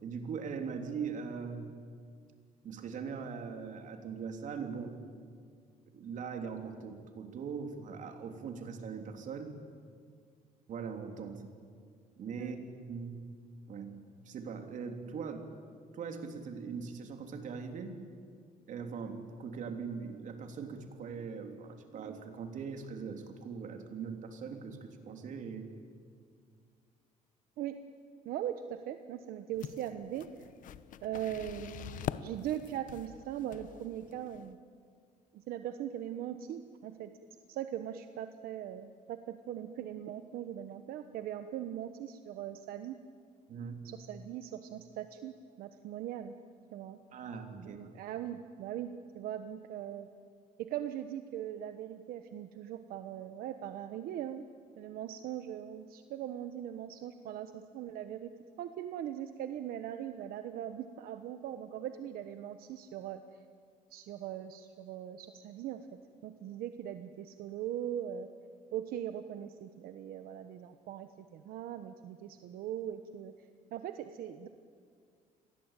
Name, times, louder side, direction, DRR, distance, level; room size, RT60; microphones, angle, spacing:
voice 1, 0.0-1.7 2.6-4.9 5.9-9.5 10.7-11.4 12.2-13.2 13.7-13.9 14.2-15.5 15.9-18.0 18.7-25.7 43.5-43.8 47.1-47.8, right 5 dB, 60° right, 5 dB, 3.4 m, -41 dB
voice 2, 28.2-30.3 31.0-34.6 35.3-37.1 37.5-43.0 43.8-46.3 46.7-47.0 47.6-50.1 50.6-54.4 54.8-58.3 58.6-63.2 63.9-65.9 66.2-68.3 68.7-73.3 73.7-74.5, right 10 dB, 85° right, 9 dB, 1.2 m, -40 dB
sound 1, 29.5-34.5, left 10 dB, 65° left, 1.0 m, -44 dB
29.0 x 22.5 x 9.1 m, 2.1 s
cardioid pair, 135°, 15 cm